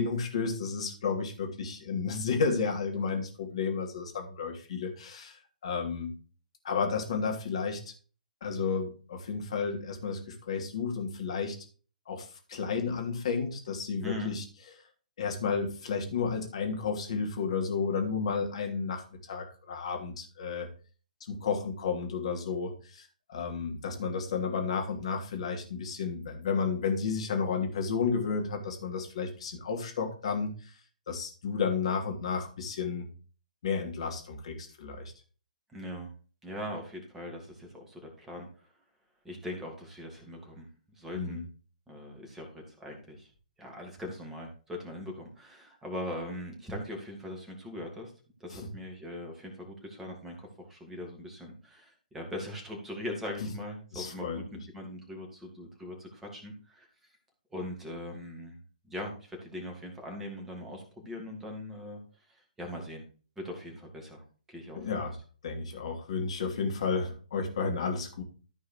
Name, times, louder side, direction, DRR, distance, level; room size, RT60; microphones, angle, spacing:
voice 1, 0.0-6.1 6.6-7.8 8.4-11.6 12.1-14.4 15.2-20.7 21.3-30.7 31.1-33.1 33.6-35.0 41.1-41.4 48.5-48.7 53.9-54.4 64.7-65.1 65.4-68.2, left 5 dB, 45° left, 3 dB, 2.7 m, -32 dB
voice 2, 14.0-14.3 35.7-36.1 36.4-38.7 39.2-40.7 41.0-41.4 41.9-43.3 43.6-48.1 48.4-56.9 57.5-58.6 58.9-62.0 62.3-63.0 63.4-65.1, left 1 dB, 5° right, 1 dB, 2.8 m, -41 dB
13.5 x 4.7 x 4.7 m, 0.39 s
figure-of-eight pair, 130°, 4 cm